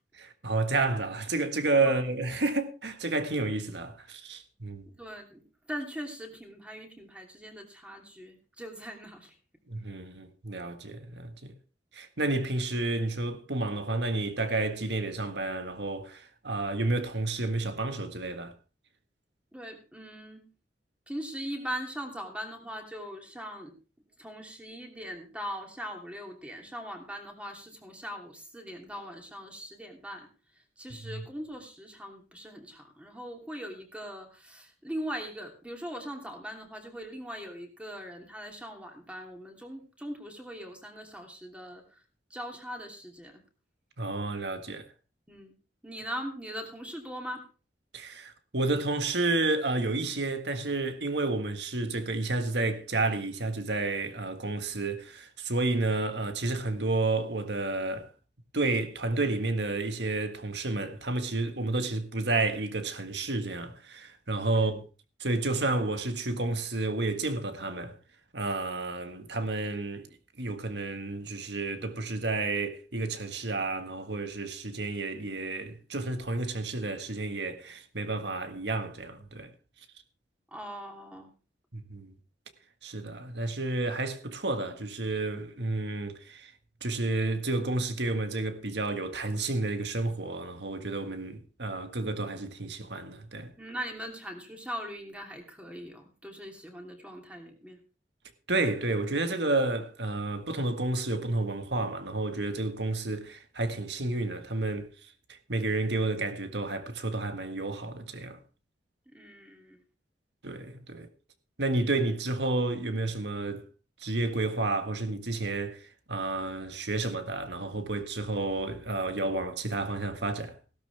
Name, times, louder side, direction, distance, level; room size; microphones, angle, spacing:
voice 1, 0.1-4.9 9.7-11.5 11.9-18.5 31.0-31.2 44.0-44.9 47.9-58.1 58.5-64.8 65.2-68.0 68.3-70.1 70.4-79.5 81.7-82.1 82.8-86.5 86.8-93.5 98.5-104.9 105.3-108.4 110.4-111.1 111.6-113.7 114.0-120.6, right 2 dB, 70° right, 1.7 m, -31 dB
voice 2, 4.9-5.4 5.7-9.3 19.5-20.5 21.1-23.7 24.2-30.3 30.8-42.0 42.3-43.4 45.3-45.5 45.8-47.4 64.5-64.7 80.5-81.3 93.6-97.8 109.1-109.8, equal, 5° right, 3.0 m, -40 dB
16.0 x 12.5 x 3.5 m
head